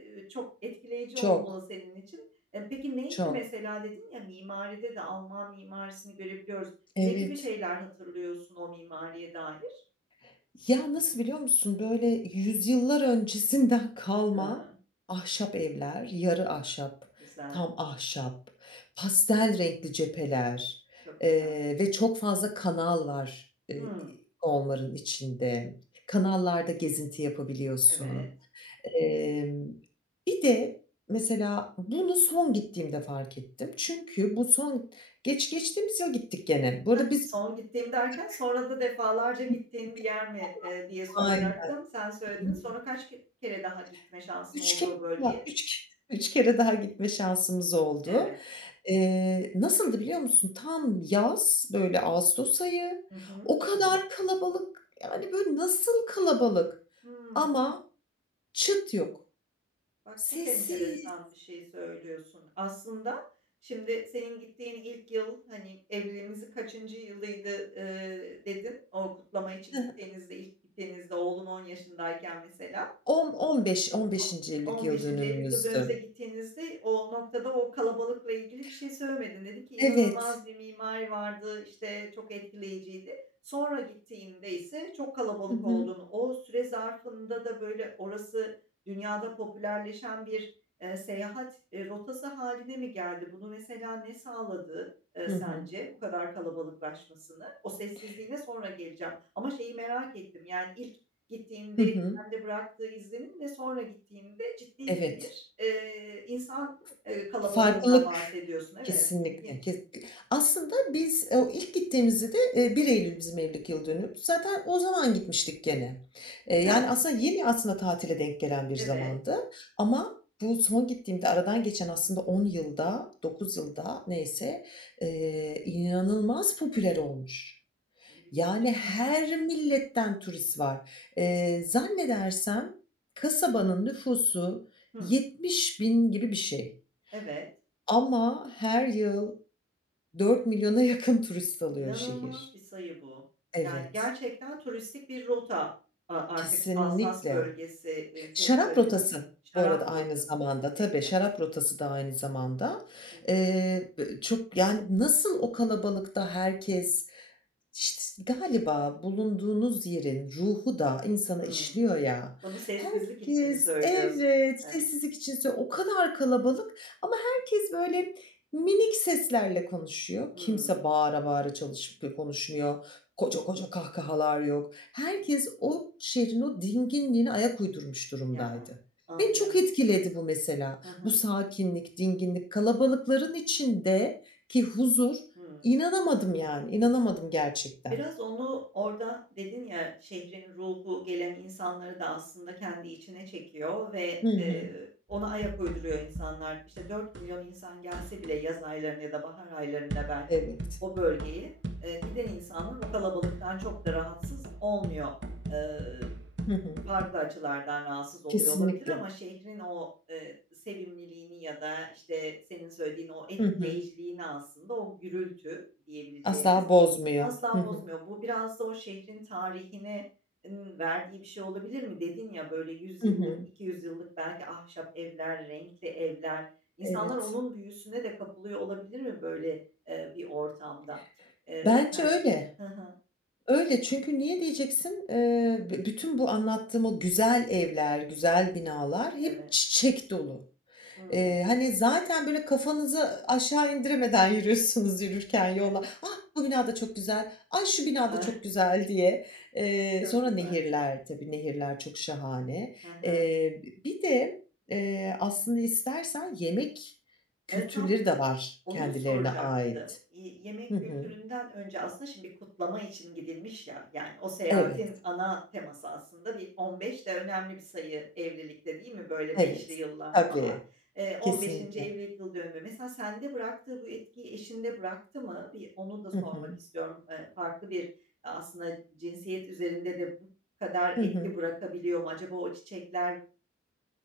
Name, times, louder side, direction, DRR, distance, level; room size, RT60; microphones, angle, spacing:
voice 1, 0.0-2.2 2.5-6.7 7.0-9.7 14.3-14.7 17.4-17.6 21.0-21.1 21.4-21.5 23.8-24.1 27.9-28.3 36.9-37.0 37.3-43.0 43.4-45.4 48.1-48.3 53.1-53.5 57.0-57.6 60.1-60.2 60.4-63.2 63.6-70.5 70.8-72.9 74.2-74.3 74.6-83.2 83.4-88.5 88.9-90.5 90.8-91.5 91.7-94.9 95.1-97.0 97.3-100.9 101.3-101.9 102.2-106.7 107.0-109.6 116.6-116.8 118.8-119.1 128.1-128.4 128.8-129.1 134.9-135.1 137.1-137.5 141.8-142.4 142.7-143.2 143.6-145.7 146.1-146.5 146.7-148.8 149.5-150.0 150.8-151.1 153.1-153.2 161.4-161.7 162.4-164.1 164.6-164.8 170.3-170.7 178.3-178.7 179.1-179.5 180.8-181.2 185.4-185.6 187.9-200.3 200.8-201.5 201.8-205.1 205.5-206.1 206.9-210.3 210.7-216.6 217.2-220.0 220.4-223.3 223.6-226.4 226.8-229.6 229.9-231.0 231.5-232.9 239.2-239.5 241.0-241.4 245.6-245.7 248.1-248.3 250.0-250.1 250.4-250.5 252.8-253.2 257.5-257.9 258.7-259.5 259.7-262.3 262.6-270.5 270.9-276.5 276.7-277.9 278.2-280.3 280.6-283.2, right 1 dB, 40° right, -3 dB, 3.1 m, -36 dB
voice 2, 7.0-7.3 10.6-14.6 15.1-16.9 17.2-18.4 18.6-23.4 23.7-23.9 24.4-25.8 26.1-28.3 28.5-29.7 30.3-30.7 31.1-37.3 41.1-41.7 42.3-42.5 44.5-44.9 45.2-45.3 45.7-45.8 46.1-54.6 55.0-56.7 57.4-57.8 58.5-59.1 60.2-61.0 69.7-69.9 73.1-75.9 79.8-80.1 85.5-85.9 95.3-95.6 101.8-102.2 104.9-105.1 107.6-108.3 108.9-120.1 120.4-127.5 128.3-132.7 133.2-134.6 135.0-136.7 137.9-139.3 140.1-142.4 143.5-143.8 146.7-147.4 148.4-149.2 149.5-157.3 157.7-162.3 162.8-163.0 163.3-178.8 179.2-184.1 184.5-185.2 185.6-187.9 194.2-194.6 200.3-200.5 206.5-206.8 208.3-209.0 213.4-213.8 216.2-217.8 223.0-223.5 226.8-227.1 231.6-232.5 233.5-240.4 240.8-248.2 248.5-254.3 254.7-256.9 257.5-259.7 260.7-261.1 264.5-264.8 269.4-269.6 270.1-270.6 271.3-271.6 276.1-276.6 281.0-281.3, left 1 dB, 25° left, 6 dB, 1.9 m, -28 dB
sound 1, 195.1-197.4 197.9-198.5 199.9-207.0, right 1 dB, 65° right, 1.5 m, -39 dB
10.0 x 9.1 x 3.0 m, 0.30 s
head